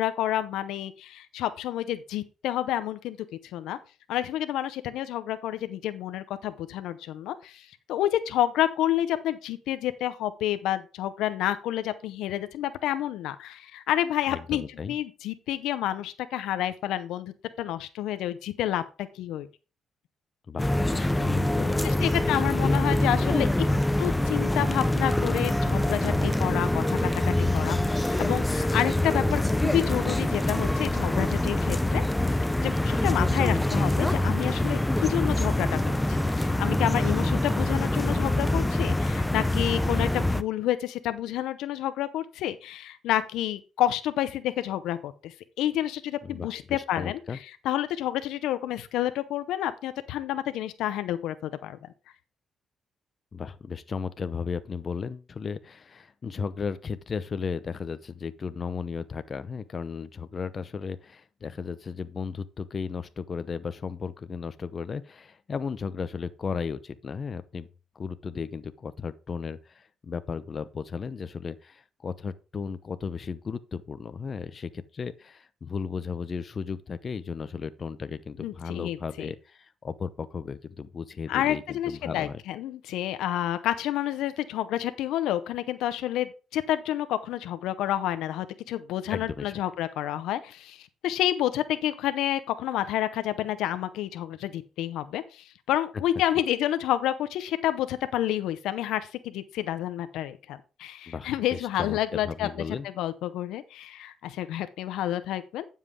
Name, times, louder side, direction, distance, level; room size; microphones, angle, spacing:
voice 1, 0.0-3.2 3.5-3.8 4.1-17.3 17.6-18.8 19.1-19.5 21.8-23.5 24.0-32.0 32.6-35.8 36.1-47.2 47.6-51.8 78.4-79.3 81.3-102.5 103.0-105.6, left 12 dB, 90° left, 0.7 m, -29 dB
voice 2, 14.3-15.0 20.5-23.8 46.2-47.4 53.3-67.7 67.9-82.4 89.1-89.6 101.1-102.9, left 5 dB, 40° left, 0.8 m, -35 dB
sound 1, 20.6-40.4, left 1 dB, 10° left, 0.7 m, -25 dB
9.8 x 7.4 x 3.7 m
cardioid pair, 90°, 0 cm